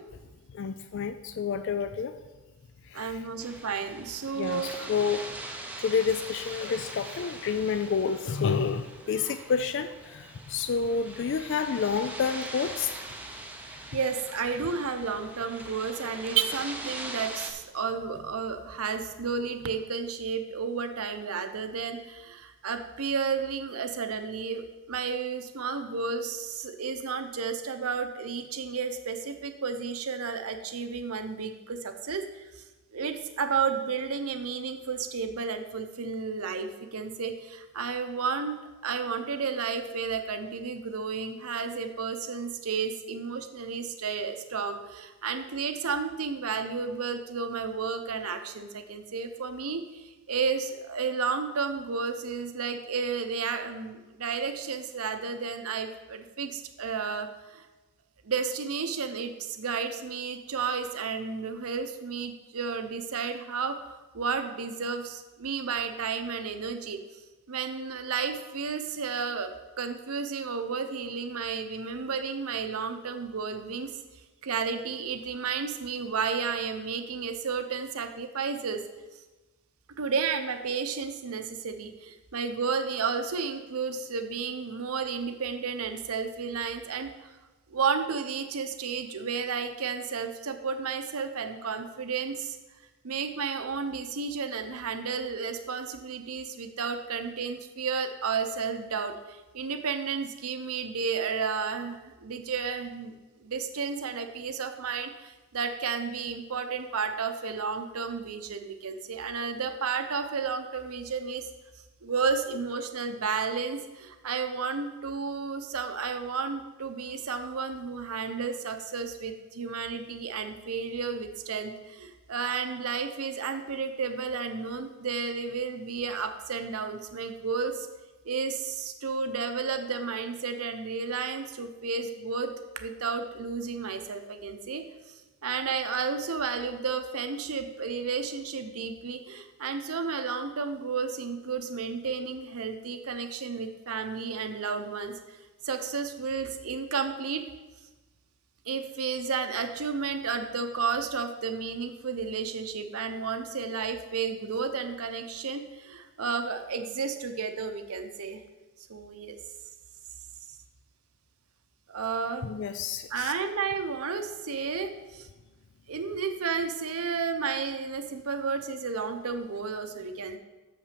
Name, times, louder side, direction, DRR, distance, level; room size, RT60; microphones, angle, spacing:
voice 1, 0.5-2.1 2.9-3.1 4.4-4.6 4.9-5.2 5.8-12.9 162.4-163.3, left 6 dB, 55° left, 10 dB, 0.3 m, -29 dB
voice 2, 2.9-4.9 13.9-24.6 24.9-32.5 32.9-38.6 38.8-57.6 58.2-67.0 67.5-69.5 69.8-73.9 74.4-78.8 80.0-87.3 87.7-92.6 93.0-111.5 112.0-127.9 128.2-134.9 135.4-145.1 145.6-147.5 148.7-158.4 158.9-159.4 161.9-162.5 163.1-165.3 165.9-170.4, right 5 dB, 80° right, 8 dB, 0.7 m, -32 dB
sound 1, 3.4-17.5, right 2 dB, 5° right, 0.6 m, -42 dB
Car / Alarm, 10.5-19.7, right 10 dB, 60° right, 0.4 m, -39 dB
6.7 x 5.9 x 6.7 m, 1.2 s
head